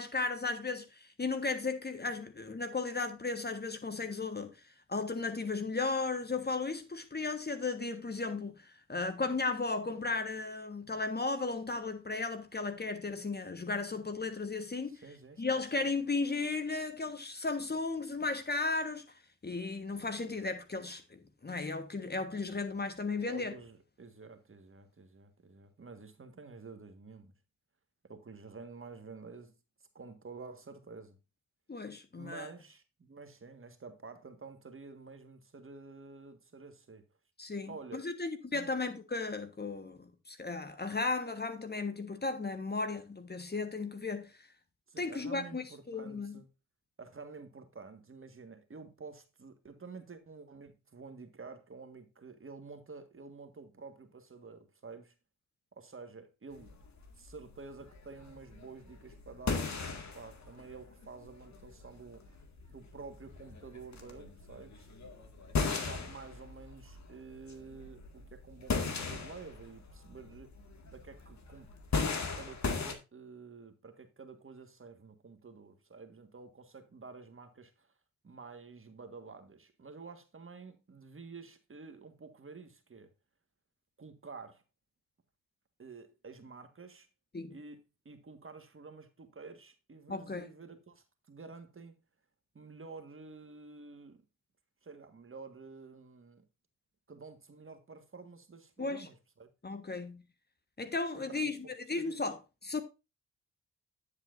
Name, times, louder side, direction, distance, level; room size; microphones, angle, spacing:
voice 1, 0.0-4.5 4.9-15.0 15.4-19.0 19.4-23.5 31.7-32.5 37.4-44.5 45.0-46.4 87.3-87.6 90.1-90.4 98.8-99.1 99.6-100.2 100.8-102.8, left 3 dB, 25° left, 1.3 m, -35 dB
voice 2, 14.9-15.6 23.3-27.3 28.0-29.6 30.0-31.2 32.2-37.0 37.7-38.0 38.5-38.8 44.9-46.5 47.0-55.1 55.8-56.7 57.2-59.9 60.1-62.2 62.7-64.9 65.6-70.5 70.9-77.9 78.2-83.1 84.0-84.6 85.8-87.1 87.5-87.8 88.1-92.0 92.5-94.2 94.8-96.4 97.1-99.5 101.1-101.7 102.0-102.2, right 4 dB, 30° right, 1.6 m, -50 dB
sound 1, 56.6-72.9, left 4 dB, 40° left, 2.0 m, -38 dB
9.4 x 8.2 x 2.6 m
hypercardioid pair, 45°, 41 cm